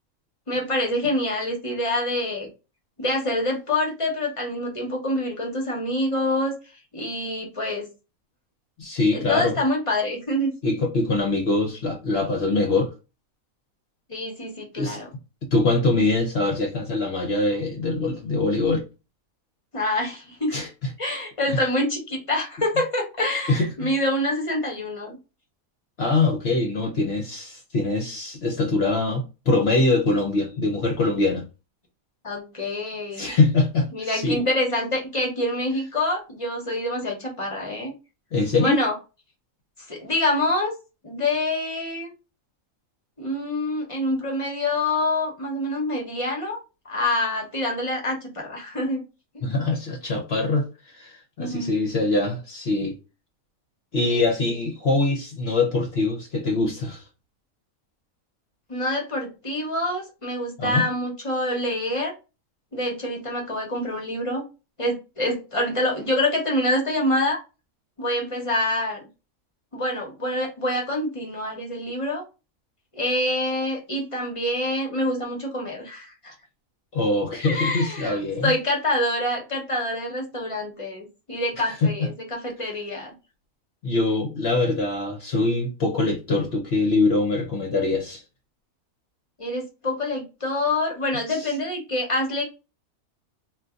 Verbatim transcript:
Me parece genial esta idea de, de hacer deporte, pero al mismo tiempo convivir con tus amigos y pues Sí, eh, todo está claro. muy padre. Y con, y con amigos la, la pasas mejor. Sí, sí, sí, Es- claro. ¿Tú cuánto mides? A ver si alcanzas la malla de, del vol- de voleibol. Ay, estoy muy chiquita. Mido uno sesenta y uno. Ah, ok, no, tienes, tienes estatura promedio de Colombia, de mujer colombiana. Ok. Mira qué Sí, interesante que aquí en México yo soy demasiado chaparra, ¿eh? ¿en serio? Bueno, s- digamos de mm, en un promedio más o menos mediano a tirándole a chaparra. Esa chaparra, así se dice allá, sí. Y Sí. así, hobbies no deportivos, ¿qué te gusta? No deportivos, me gusta Ajá. mucho leer. De hecho, ahorita me acabo de comprar un libro. Es, es, ahorita lo, yo creo que terminando esta llamada voy a empezar, bueno, voy, a- voy a continuar ese libro. Eh, y también me gusta mucho comer. Ok, está Soy bien. catadora, catadora de restaurantes y de cafés, de cafeterías. Yo, la verdad, soy poco lector. ¿Tú qué libro me recomendarías? ¿Eres poco lector? Bueno, depende de qué has leído.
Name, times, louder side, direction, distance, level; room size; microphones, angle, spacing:
voice 1, 0.5-2.5 3.0-6.5 6.9-7.9 9.1-10.5 14.1-15.1 19.7-20.5 21.0-25.2 32.2-33.3 33.9-37.9 38.6-38.9 39.9-40.7 41.0-42.1 43.2-46.6 46.9-49.0 49.3-49.4 51.4-51.7 54.0-54.3 58.7-62.1 62.7-64.4 64.8-67.4 68.0-69.1 69.7-72.2 72.9-76.3 77.4-83.1 89.4-92.4, left 1 dB, 25° left, 1.0 m, -26 dB
voice 2, 8.8-9.5 10.6-12.9 14.8-15.0 15.5-18.8 20.5-20.9 21.5-21.6 23.5-23.9 26.0-31.5 33.1-34.4 38.3-38.8 49.4-53.0 53.9-57.1 60.6-60.8 76.9-78.5 81.6-82.1 83.8-88.2 91.3-91.5, left 3 dB, 55° left, 0.9 m, -23 dB
2.6 x 2.5 x 3.6 m
omnidirectional pair, 1.5 m